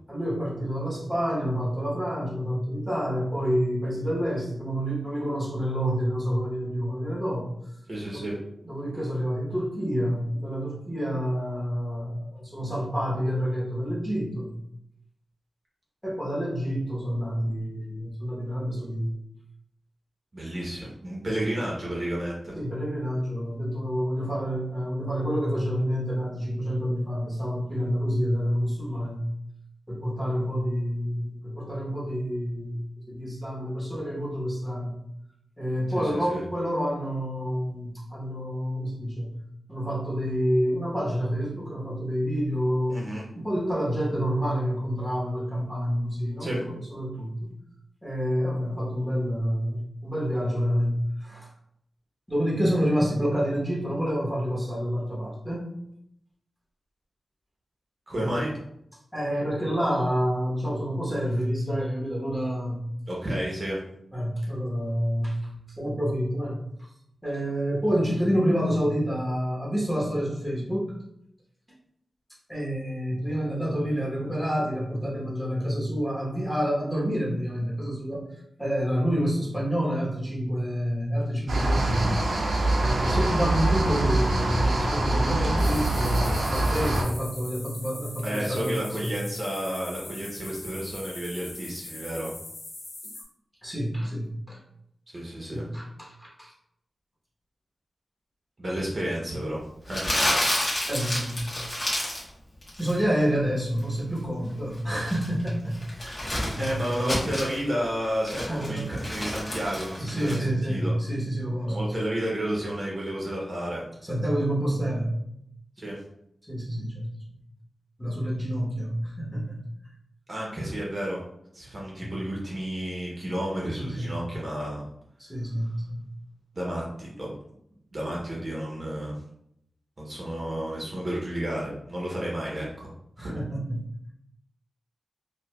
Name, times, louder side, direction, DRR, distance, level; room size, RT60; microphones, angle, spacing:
voice 1, 0.1-7.5 8.1-8.3 8.6-14.5 16.0-19.1 21.3-21.5 22.5-29.3 29.9-34.9 35.6-39.4 39.7-47.5 48.0-51.5 52.3-55.7 59.1-62.8 64.1-65.4 65.8-66.6 67.2-70.9 72.5-78.2 78.6-82.2 82.8-89.1 93.6-94.6 95.4-96.5 100.9-101.4 102.7-106.9 108.5-109.0 110.0-111.8 114.0-115.2 116.5-117.3 118.0-119.6 122.0-122.1 123.6-124.2 125.2-126.1 133.2-133.8, equal, ahead, -5 dB, 0.9 m, -28 dB
voice 2, 7.9-8.3 20.3-22.5 36.0-36.4 42.9-43.2 46.4-46.6 58.1-58.5 63.1-63.8 88.2-92.3 95.1-95.6 98.6-100.0 106.6-110.9 111.7-113.8 115.8-116.0 120.3-121.2 121.5-124.8 126.5-127.3 127.9-129.1 130.0-132.9 133.1-133.3, right 1 dB, 35° right, -4 dB, 0.7 m, -31 dB
sound 1, 81.5-87.0, right 2 dB, 90° right, 0.7 m, -24 dB
sound 2, 85.6-93.2, left 2 dB, 85° left, 0.8 m, -41 dB
Crumpling crinkling, 99.9-102.3 102.6-103.0 104.7-107.6 108.0-110.4, left 1 dB, 25° left, 1.0 m, -30 dB
4.7 x 2.1 x 2.2 m, 0.75 s
wide cardioid pair, 130°, 0 cm